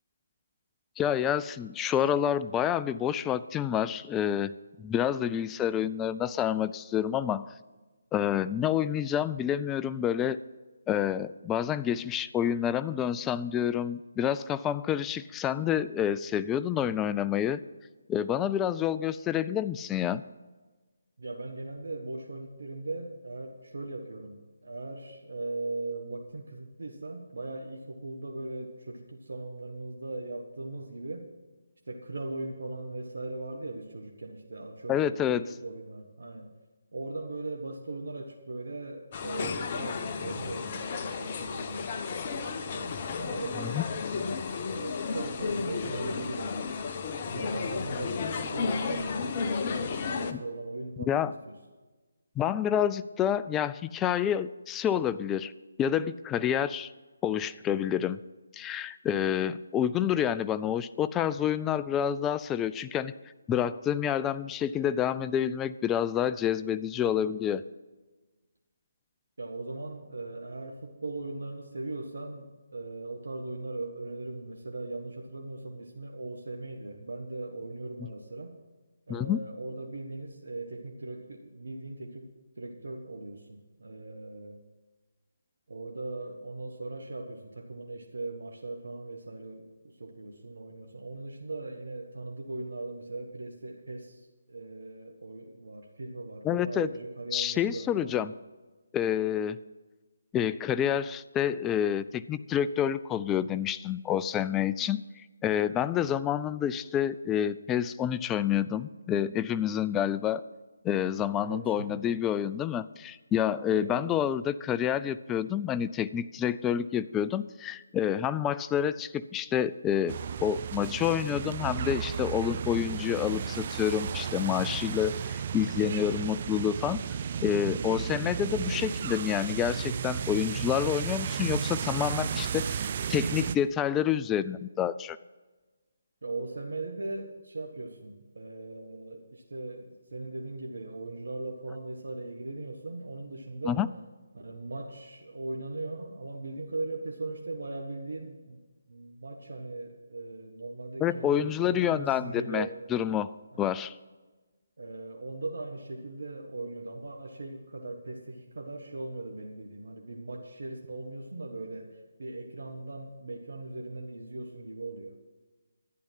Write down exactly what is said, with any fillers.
Ya Yasin, şu aralar baya bir boş vaktim var. Ee, biraz da bilgisayar oyunlarına sarmak istiyorum ama e, ne oynayacağım bilemiyorum. Böyle e, bazen geçmiş oyunlara mı dönsem diyorum. Biraz kafam karışık. Sen de e, seviyordun oyun oynamayı. E, bana biraz yol gösterebilir misin ya? Ya ben genelde boş vakitlerimde eğer şöyle yapıyorum. Eğer e, vaktim kısıtlıysa bayağı ilkokulda böyle çocukluk zamanlarımızda yaptığımız gibi işte kral oyun falan vesaire vardı ya biz çocukken işte çöp Evet, evet. oyunlar. Aynen. Oradan böyle basit oyunlar açıp böyle e, oynamayı seviyorum genelde. Hı hı. Sen nasıl olan oyun falan ne Ya istiyorsun? ben birazcık da ya hikayesi olabilir ya da bir kariyer oluşturabilirim. Ee, uygundur yani bana. O, o tarz oyunlar biraz daha sarıyor. Çünkü hani bıraktığım yerden bir şekilde devam edebilmek biraz daha cezbedici olabiliyor. Ya o zaman e, eğer futbol oyunlarını seviyorsan e, o tarz oyunlar ö- öneririm. Mesela yanlış hatırlamıyorsam ismi O S M'ydi. Ben de oynuyorum ara sıra. E, Hı hı. Orada bildiğiniz e, teknik direktör, bildiğin teknik direktör oluyorsun. E, orada ondan sonra şey yapıyorsun. Takımını işte maçlar falan vesaire sokuyorsun, oynuyorsun. Onun dışında yine tanıdık oyunlarda mesela PES, PES e, oy- var, FIFA var. Evet, Onlar evet. böyle kariyer Şeyi modu da soracağım. oluyor. Ee, e, kariyerde e, teknik direktörlük oluyor demiştin O S M için. E, ben de zamanında işte e, PES on üç oynuyordum. E, hepimizin galiba e, zamanında Evet. oynadığı bir oyun değil mi? Ya e, ben de orada kariyer yapıyordum. Hani teknik direktörlük yapıyordum. E, hem maçlara çıkıp işte e, o maçı oynuyordum hem de işte olu- oyuncuyu alıp satıyorum işte maaşıyla ilgileniyorum mutluluğu falan. Ee, O S M'de de bu şekilde mi yani gerçekten oyuncularla oynuyor musun yoksa tamamen işte teknik detayları üzerine mi daha çok? Ya O S M'de de şey yapıyorsun. eee, işte senin dediğin gibi oyuncularla falan vesaire ilgileniyorsun. Onun dışında Aha. hani maç oynanıyor ama bildiğim kadarıyla PES on üçte bayağı bildiğin maç hani eee, Evet, normaldeki oyuncuları oynadığımız yönlendirme gibi durumu var. eee, onda da aynı şekilde oynuyordu ama şey kadar PES'teki kadar şey olmuyordu benim bildiğim. Hani bir maç içerisinde olmuyorsun da böyle bir ekrandan bir ekran üzerinden izliyorsun gibi oluyor.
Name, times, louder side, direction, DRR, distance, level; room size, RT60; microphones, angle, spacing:
voice 1, 1.0-7.5 8.1-10.4 10.9-17.6 18.1-20.2 34.9-35.4 43.6-43.8 50.3-50.4 51.1-51.3 52.4-55.5 55.8-56.9 57.2-58.2 58.5-63.1 63.5-67.6 79.1-79.4 96.4-96.9 97.3-98.3 98.9-99.6 100.3-110.4 110.8-127.0 127.4-135.2 143.7-143.9 151.0-154.0, left 9 dB, 15° left, 14 dB, 0.3 m, -28 dB
voice 2, 21.2-31.3 31.9-36.5 36.9-44.1 44.7-46.6 47.2-51.6 69.4-78.5 79.1-82.3 82.5-84.6 85.7-98.3 111.4-112.0 113.7-114.1 136.2-143.8 144.3-148.6 148.9-152.8 153.5-153.6 154.8-165.1, right 2 dB, 70° right, 2 dB, 1.6 m, -39 dB
sound 1, 39.1-50.3, left 5 dB, 35° left, 1.0 m, -33 dB
sound 2, 120.1-133.6, right 7 dB, 40° right, 0.5 m, -33 dB
12.0 x 10.0 x 5.8 m, 1.3 s
figure-of-eight pair, 150°, 0 cm